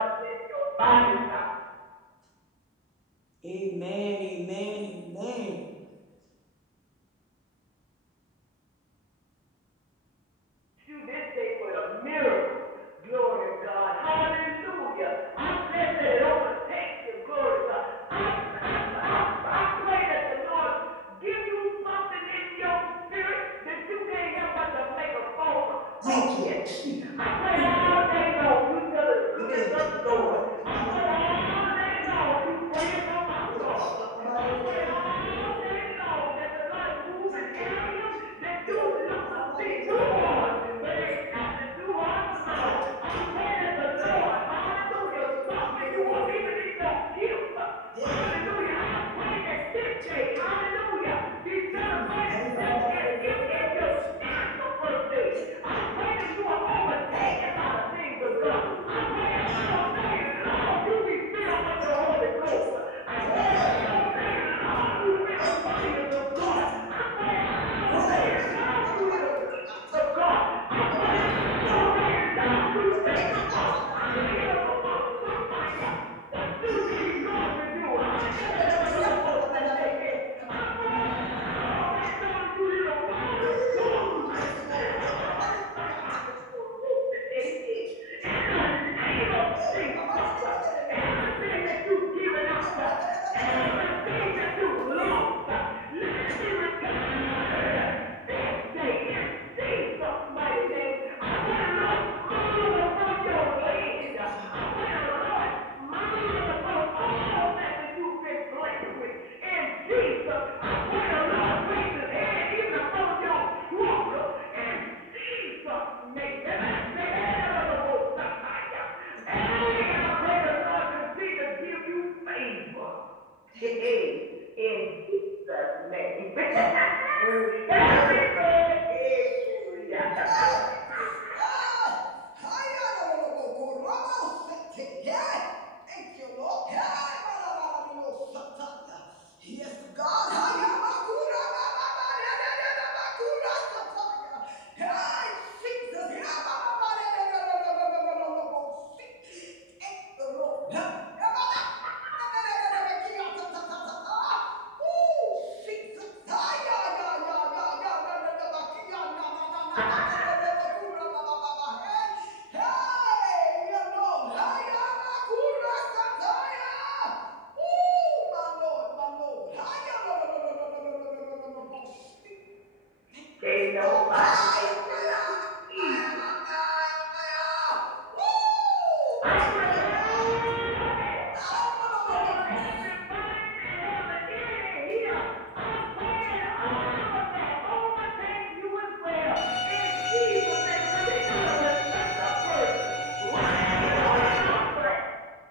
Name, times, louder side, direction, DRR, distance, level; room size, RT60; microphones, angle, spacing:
voice 1, 0.0-1.4 10.9-12.6 13.0-20.7 21.1-22.8 23.1-30.4 30.6-34.1 34.3-42.8 43.0-47.6 48.0-53.9 54.2-58.6 58.9-66.6 66.9-86.2 86.5-90.5 90.9-92.9 93.3-99.3 99.6-114.8 115.1-123.1 123.6-124.2 124.6-125.2 125.5-129.3 129.6-130.5 130.9-131.4 151.5-151.6 152.0-152.2 159.7-160.5 173.4-175.2 175.7-176.2 179.2-185.2 185.5-192.9 193.2-195.0, right 1 dB, 30° right, -7 dB, 1.0 m, -28 dB
voice 2, 3.4-5.6, equal, ahead, -5 dB, 0.9 m, -33 dB
voice 3, 26.0-27.0 27.5-27.9 29.5-29.7 30.1-30.4 30.7-30.9 32.8-32.9 33.4-33.9 34.2-35.8 37.3-37.7 38.1-38.2 38.7-38.9 39.2-41.1 42.3-42.7 43.1-43.2 43.9-44.2 44.6-46.5 48.0-48.2 48.4-48.7 49.6-49.9 51.8-53.7 55.3-55.4 56.2-56.3 57.1-57.4 58.2-59.1 59.5-60.3 61.4-61.5 63.2-63.9 65.4-65.9 66.4-66.5 67.9-68.4 68.8-69.7 70.9-71.6 73.0-75.6 76.7-77.9 78.3-79.1 79.5-79.9 80.8-82.0 83.4-86.0 87.4-87.5 89.5-91.7 92.6-94.8 100.4-100.9 104.0-104.1 104.4-104.5 123.5-123.7 126.5-126.6 127.2-127.5 127.9-128.2 128.9-130.6 131.3-131.9 132.4-135.4 135.9-139.0 139.4-148.7 149.0-149.5 149.8-149.9 150.2-150.8 151.2-151.7 152.3-154.4 154.8-167.1 167.6-171.9 173.1-173.2 173.8-175.4 175.8-180.3 181.3-182.6, right 2 dB, 65° right, -5 dB, 1.8 m, -30 dB
Bowed string instrument, 189.4-194.4, left 1 dB, 40° left, 0.6 m, -30 dB
5.3 x 5.0 x 4.5 m, 1.4 s
head